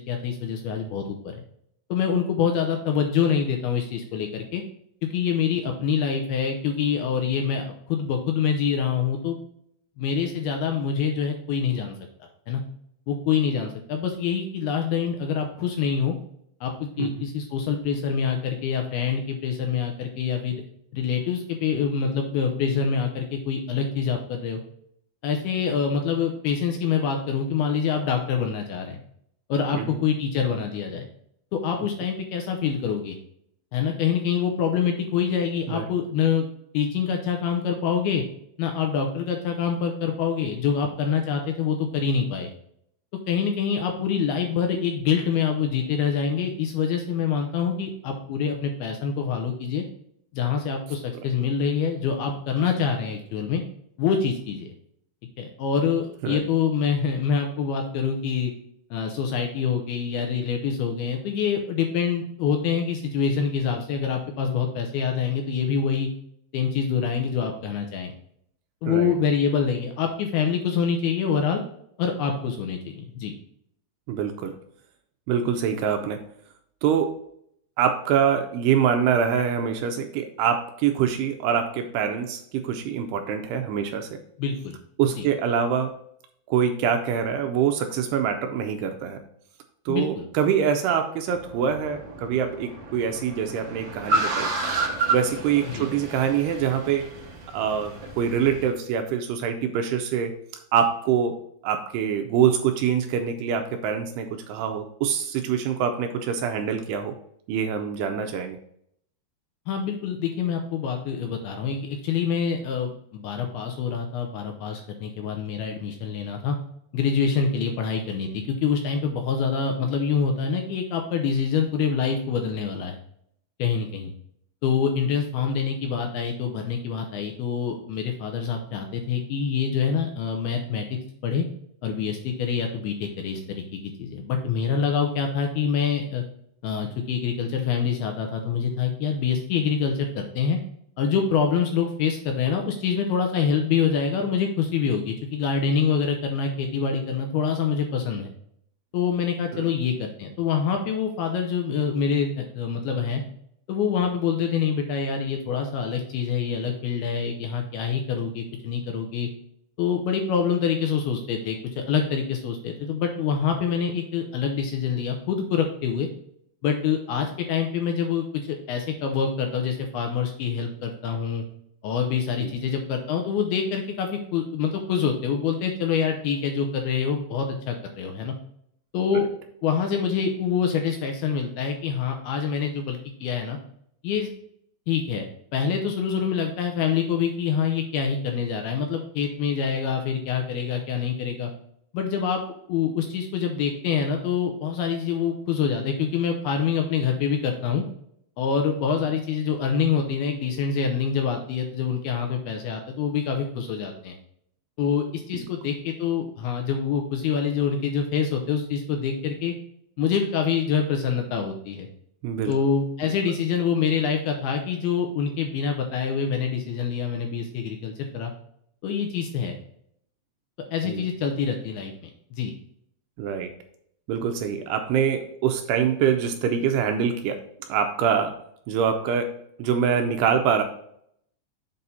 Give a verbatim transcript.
कहते हैं इस वजह से आज बहुत ऊपर है। तो मैं उनको बहुत ज़्यादा तवज्जो नहीं देता हूँ इस चीज़ को लेकर के, क्योंकि ये मेरी अपनी लाइफ़ है, क्योंकि और ये मैं खुद ब खुद मैं जी रहा हूँ, तो मेरे से ज़्यादा मुझे जो है कोई नहीं जान सकता, है ना? वो कोई नहीं जान सकता। बस यही कि लास्ट द एंड अगर आप खुश नहीं हो, आप हुँ, कि हुँ। किसी सोशल प्रेशर में आकर के या फ्रेंड के प्रेशर में आकर के या फिर रिलेटिव्स के पे मतलब प्रेशर में आकर के कोई अलग चीज़ आप कर रहे हो। ऐसे अ, मतलब पेशेंस की मैं बात करूँ कि मान लीजिए आप डॉक्टर बनना चाह रहे हैं और हुँ, आपको हुँ। कोई टीचर बना दिया जाए, तो आप उस टाइम पे कैसा फ़ील करोगे? है ना? कहीं न कहीं वो प्रॉब्लमैटिक हो ही जाएगी। आप राइट। न टीचिंग का अच्छा काम कर पाओगे, ना आप डॉक्टर का अच्छा काम पर कर पाओगे। जो आप करना चाहते थे वो तो कर ही नहीं पाए। तो कहीं न कहीं आप पूरी लाइफ़ भर एक गिल्ट में आप जीते रह जाएँगे। इस वजह से मैं मानता हूँ कि आप पूरे अपने पैशन को फ़ॉलो कीजिए। जहाँ से आपको सक्सेस मिल रही है, जो आप करना चाह रहे हैं एक्चुअल में, वो चीज़ कीजिए। ठीक है? और ये राइट। तो मैं मैं आपको बात करूँ कि अ, सोसाइटी हो गई या रिलेटिव्स हो गए, तो ये डिपेंड होते हैं कि सिचुएशन के हिसाब से। अगर आपके पास बहुत पैसे आ जाएँगे, तो ये भी वही सेम चीज़ दोहराएँगे जो आप कहना चाहेंगे। तो वो राइट। वेरिएबल नहीं है। आपकी फैमिली खुश होनी चाहिए ओवरऑल और आप खुश होने चाहिए। जी। बिल्कुल, बिल्कुल सही कहा आपने। तो आपका ये मानना रहा है हमेशा से कि आपकी खुशी और आपके पेरेंट्स की खुशी इम्पोर्टेंट है हमेशा से। बिल्कुल। जी, उसके अलावा कोई क्या कह रहा है वो सक्सेस में मैटर नहीं करता है। तो बिल्कुल। कभी ऐसा आपके साथ हुआ है, कभी आप एक कोई ऐसी जैसे आपने एक कहानी बताई, वैसी कोई एक जी। छोटी-सी कहानी है जहाँ पे अ, कोई रिलेटिव्स या फिर सोसाइटी प्रेशर से आपको आपके गोल्स को चेंज करने के लिए आपके पेरेंट्स ने कुछ कहा हो? उस सिचुएशन को आपने कुछ ऐसा हैंडल किया हो? ये हम जानना चाहेंगे। हाँ, बिल्कुल, देखिए मैं आपको बात अ, बता रहा हूँ कि एक्चुअली मैं अ, बारह पास हो रहा था, बारह पास करने के बाद मेरा एडमिशन लेना था, ग्रेजुएशन के लिए पढ़ाई करनी थी, क्योंकि उस टाइम पे बहुत ज़्यादा मतलब यूँ होता है ना कि एक आपका डिसीज़न पूरे लाइफ़ को बदलने वाला है, कहीं न कहीं। तो एंट्रेंस फॉर्म देने की बात आई, तो भरने की बात आई, तो मेरे फ़ादर साहब चाहते थे कि ये जो है ना अ, मैथमेटिक्स पढ़े और बीएससी करे या तो बीटेक करे, इस तरीके की चीज़ें। बट मेरा लगाव क्या था कि मैं अ अ, चूँकि एग्रीकल्चर फैमिली से आता था, तो मुझे था कि यार बीएससी एग्रीकल्चर करते हैं और जो प्रॉब्लम्स लोग फेस कर रहे हैं ना, उस चीज़ में थोड़ा-सा हेल्प भी हो जाएगा और मुझे खुशी भी होगी, चूँकि गार्डनिंग वगैरह करना, खेती-बाड़ी करना थोड़ा-सा मुझे पसंद है। तो मैंने कहा हुँ, चलो ये करते हैं। तो वहाँ पे वो फ़ादर जो अ, मेरे अ अ, मतलब हैं, तो वो वहाँ पे बोलते थे नहीं बेटा यार ये थोड़ा-सा अलग चीज़ है, ये अलग फ़ील्ड है, यहाँ क्या ही करोगे, कुछ नहीं करोगे। तो बड़ी प्रॉब्लम तरीके से वो सोचते थे, कुछ अलग तरीके से सोचते थे। तो बट वहाँ पे मैंने एक अलग डिसीज़न लिया खुद को रखते हुए। बट आज के टाइम पे मैं जब कुछ ऐसे क वर्क करता हूँ, जैसे फार्मर्स की हेल्प करता हूँ और भी सारी हुँ, चीज़ें जब करता हूँ, तो वो देख कर के काफ़ी खु मतलब खुश होते हैं। वो बोलते हैं चलो यार ठीक है जो कर रहे हो, बहुत अच्छा कर रहे हो, है ना? तो राइट। वहाँ से मुझे वो सैटिस्फैक्शन मिलता है कि हाँ, आज मैंने जो बल्कि किया है ना, ये ठीक है। पहले तो शुरू-शुरू में लगता है फैमिली को भी कि हाँ, ये क्या ही करने जा रहा है, मतलब खेत में जाएगा, फिर क्या करेगा, क्या नहीं करेगा। बट जब आप उ उस चीज़ को जब देखते हैं ना, तो बहुत सारी चीज़ें वो खुश हो जाते हैं, क्योंकि मैं फार्मिंग अपने घर पे भी करता हूँ और बहुत सारी चीज़ें जो अर्निंग होती है ना, एक डिसेंट सी अर्निंग जब आती है, तो जब उनके हाथ में पैसे आते हैं, तो वो भी काफ़ी खुश हो जाते हैं। तो इस चीज़ को देख के तो हाँ, जब वो खुशी वाले जो उनके जो फेस होते हैं, उस चीज़ को देख कर के मुझे भी काफ़ी जो है प्रसन्नता होती है। बिल्कुल। तो ऐसे डिसीज़न वो मेरे लाइफ़ का था कि जो उनके बिना बताए हुए मैंने डिसीज़न लिया, मैंने बीएससी एग्रीकल्चर करा, तो ये चीज़ है। तो ऐसी चीज़ें हुँ। चलती रहती है लाइफ़ में। जी, राइट, बिल्कुल सही। आपने उस टाइम पे जिस तरीके से हैंडल किया, आपका जो आपका जो मैं निकाल पा रहा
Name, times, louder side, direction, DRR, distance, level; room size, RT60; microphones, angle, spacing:
voice 1, 0.0-1.4 1.9-4.6 5.0-9.4 10.0-11.9 12.5-12.6 13.1-16.1 16.6-20.6 20.9-24.6 25.2-29.0 29.5-31.1 31.5-33.2 33.7-36.5 36.7-38.2 38.6-42.5 43.3-49.8 50.3-53.6 54.0-54.7 55.4-58.5 58.9-66.1 66.5-68.1 68.8-71.6 72.0-73.3 84.4-84.8 85.2-85.3 89.9-90.3 95.7-95.9 109.7-116.6 116.9-123.0 123.6-124.1 124.6-131.5 131.8-136.2 136.6-140.6 141.0-148.3 148.9-153.2 153.7-159.3 159.8-166.1 166.6-171.4 171.8-178.3 178.9-179.3 179.6-183.6 184.0-184.3 184.9-191.5 191.9-192.4 192.7-197.8 198.4-204.2 204.8-209.5 210.0-211.9 212.5-218.3 218.8-219.6 220.7-222.5, left 6 dB, 80° left, 3 dB, 2.4 m, -26 dB
voice 2, 74.1-74.5 75.3-76.2 76.8-77.2 77.8-84.1 85.0-86.0 86.5-89.2 89.9-94.5 95.1-97.1 97.5-100.4 100.7-101.4 101.6-107.1 107.5-108.6 149.5-149.6 172.4-172.5 205.3-205.4 212.2-212.5 213.0-213.1 220.8-221.1 223.2-223.5 224.1-227.4 227.7-230.6, right 8 dB, 80° right, 6 dB, 2.5 m, -25 dB
Car, 91.3-98.7, right 3 dB, 65° right, 1.5 m, -31 dB
7.6 x 4.1 x 4.2 m, 0.69 s
omnidirectional pair, 5.1 m